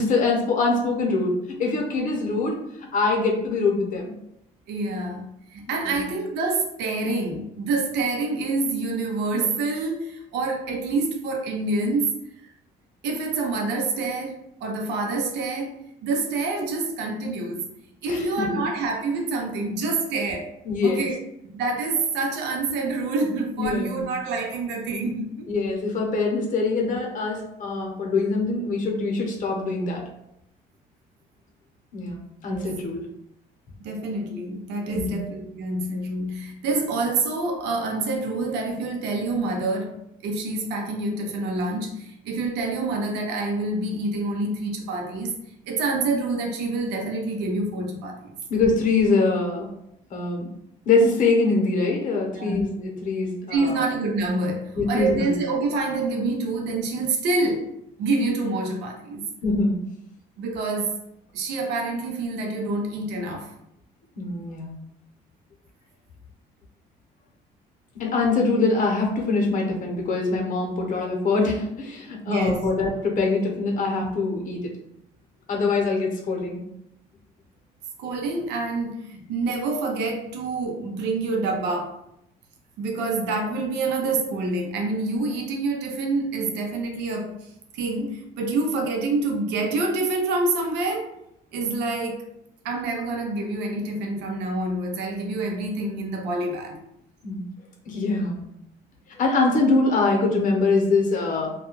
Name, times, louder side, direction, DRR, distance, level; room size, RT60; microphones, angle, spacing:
voice 1, 0.0-2.6 2.9-4.1 5.9-6.1 18.1-18.5 20.6-21.1 23.6-24.0 25.5-30.0 31.9-33.1 34.9-35.2 48.5-49.7 50.1-50.5 50.9-53.8 54.7-55.4 59.4-59.8 64.2-64.8 67.9-74.7 75.5-76.6 97.2-97.4 97.9-98.4 99.2-101.5, left 3 dB, 50° left, 0 dB, 0.8 m, -23 dB
voice 2, 4.7-12.1 12.4-12.5 13.0-17.7 18.0-20.5 20.8-21.2 21.4-25.4 32.4-32.7 33.8-45.3 45.7-48.3 52.4-52.6 53.5-57.7 58.0-59.2 60.4-60.9 61.3-63.5 72.3-72.7 78.0-82.0 82.8-87.5 87.7-91.1 91.5-92.3 92.6-96.8, right 3 dB, 90° right, 1 dB, 0.6 m, -27 dB
2.3 x 2.2 x 3.0 m, 0.78 s
cardioid pair, 110°, 17 cm